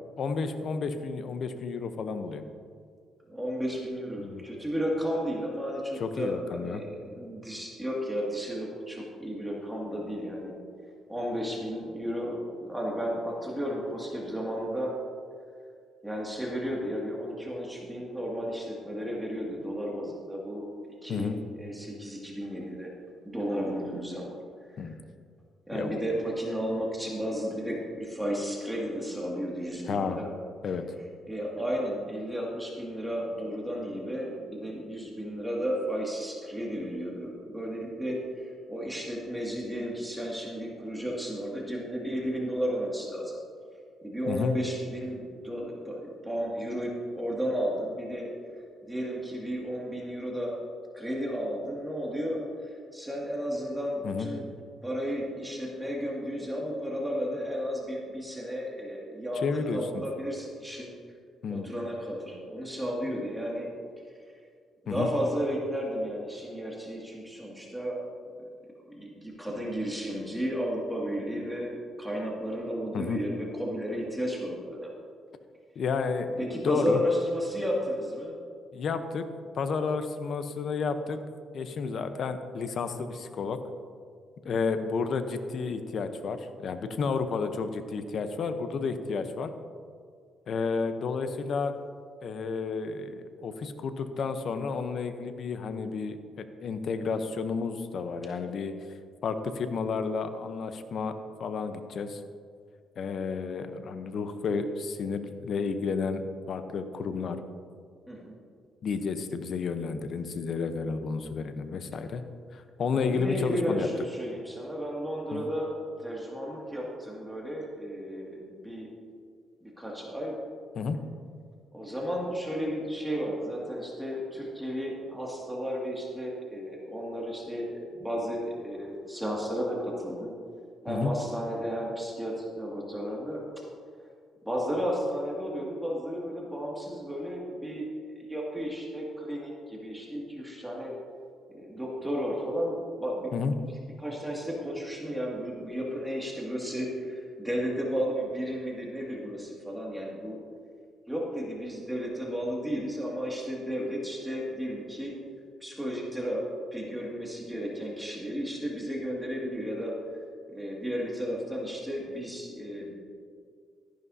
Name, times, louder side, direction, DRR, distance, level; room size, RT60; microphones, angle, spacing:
voice 1, 0.2-2.4 4.2-4.4 6.0-6.8 21.1-21.4 24.8-24.9 25.7-26.0 29.9-30.2 30.6-31.0 44.3-44.5 54.0-54.3 59.4-59.8 61.4-61.7 64.9-65.1 72.9-73.2 75.8-77.0 78.7-79.3 79.5-81.2 81.5-83.6 84.4-89.5 90.5-91.7 92.2-98.7 99.2-101.1 101.4-102.2 103.0-106.2 106.5-107.4 108.8-112.2 112.5-113.9 115.3-115.4 120.7-121.0 130.9-131.1 143.3-143.6, left 5 dB, 60° left, 9 dB, 0.8 m, -31 dB
voice 2, 3.3-10.5 11.1-14.9 16.0-20.7 21.0-22.9 23.2-24.4 24.7-24.9 25.7-30.3 31.3-43.4 44.0-48.3 48.8-50.6 50.9-52.4 52.9-54.4 54.8-60.9 61.5-63.7 64.9-68.0 68.9-74.9 76.4-78.3 84.4-84.6 98.4-98.5 108.1-108.3 113.0-115.8 116.0-118.9 119.6-120.3 121.7-130.3 130.8-133.4 134.4-137.9 138.3-140.9 141.5-143.3 144.0-150.4 151.1-155.2 155.6-156.4 156.7-160.0 160.5-162.9, equal, 5° right, -3 dB, 2.2 m, -33 dB
13.5 x 11.0 x 2.7 m, 2.1 s
cardioid pair, 90°, 0 cm